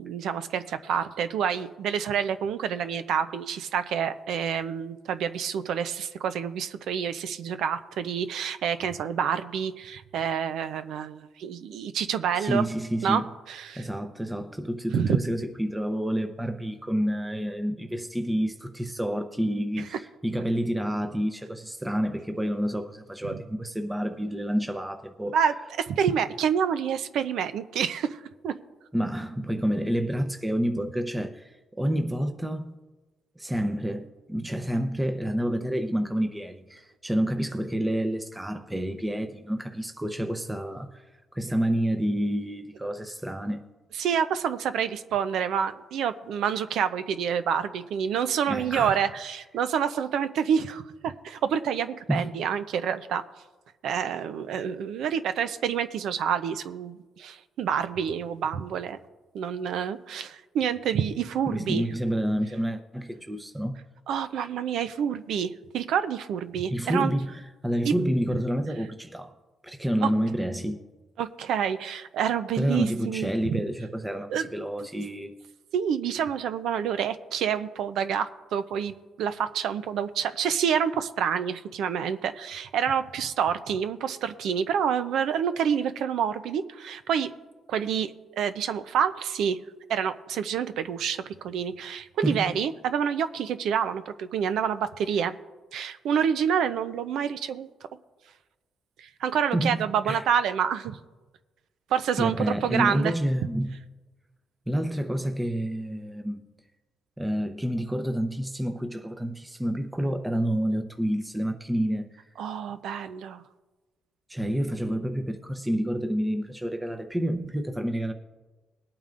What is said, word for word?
diciamo scherzi a parte, tu hai delle sorelle comunque della mia età, quindi ci sta che ehm, tu abbia vissuto le stesse cose che ho vissuto io, i stessi giocattoli, eh, che ne so, le Barbie, eh, i, i Cicciobello, sì, sì, sì, no? Sì. Esatto, esatto, tutti, tutte queste cose qui, trovavo le Barbie con eh, i vestiti tutti storti, i, i capelli tirati, cioè cose strane, perché poi non lo so cosa facevate con queste Barbie, le lanciavate. Boh. Beh, esperimenti, chiamiamoli esperimenti. Ma poi come le, le Bratz che ogni volta, cioè ogni volta, sempre, cioè sempre andavo a vedere e gli mancavano i piedi, cioè non capisco perché le, le scarpe, i piedi, non capisco, c'è questa, questa mania di, di cose strane. Sì, a questo non saprei rispondere, ma io mangiucchiavo i piedi delle Barbie, quindi non sono ecco. migliore, non sono assolutamente migliore, oppure tagliavo i capelli anche in realtà, eh, eh, ripeto, esperimenti sociali su Barbie o bambole, non eh, niente di i furbi. Mi sembra, mi sembra anche giusto, no? Oh mamma mia, i furbi, ti ricordi i furbi? I furbi? Erano... Allora, i furbi I... mi ricordo solamente la pubblicità, perché non l'hanno oh. mai presi. Ok, erano bellissimi. Erano tipo uccelli, cioè cosa erano così veloci? Sì, diciamo che avevano le orecchie un po' da gatto, poi la faccia un po' da uccello. Cioè sì, erano un po' strani effettivamente. Erano più storti, un po' stortini, però erano carini perché erano morbidi. Poi quelli, eh, diciamo, falsi erano semplicemente peluche, piccolini. Quelli veri avevano gli occhi che giravano proprio, quindi andavano a batterie. Un originale non l'ho mai ricevuto. Ancora lo chiedo a Babbo Natale, ma forse sono Beh, un po' troppo grande. Invece, l'altra cosa che, eh, che mi ricordo tantissimo, a cui giocavo tantissimo da piccolo, erano le Hot Wheels, le macchinine. Oh, bello! Cioè io facevo proprio i percorsi, mi ricordo che mi facevo regalare, più che, più che farmi regalare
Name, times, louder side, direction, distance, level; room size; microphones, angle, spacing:
voice 1, 0.0-12.6 13.0-13.8 14.9-15.2 25.3-28.5 43.9-53.2 53.8-59.0 59.3-61.8 64.1-67.1 67.8-67.9 70.0-70.1 71.2-73.6 74.3-74.5 75.7-87.3 87.7-89.6 89.9-95.3 95.7-97.7 99.0-101.0 101.9-103.1 112.4-113.4, right 8 dB, 80° right, 0.6 m, -28 dB
voice 2, 12.4-13.3 13.8-25.4 28.9-32.8 33.4-41.1 41.3-43.6 48.5-49.0 52.1-52.5 61.5-63.8 66.7-69.3 69.6-70.8 72.6-75.3 92.2-92.5 99.5-100.2 102.2-103.7 104.7-106.4 107.2-112.2 114.3-118.1, equal, 10° right, 0.7 m, -29 dB
21.0 x 8.8 x 2.6 m
cardioid pair, 90°, 0 cm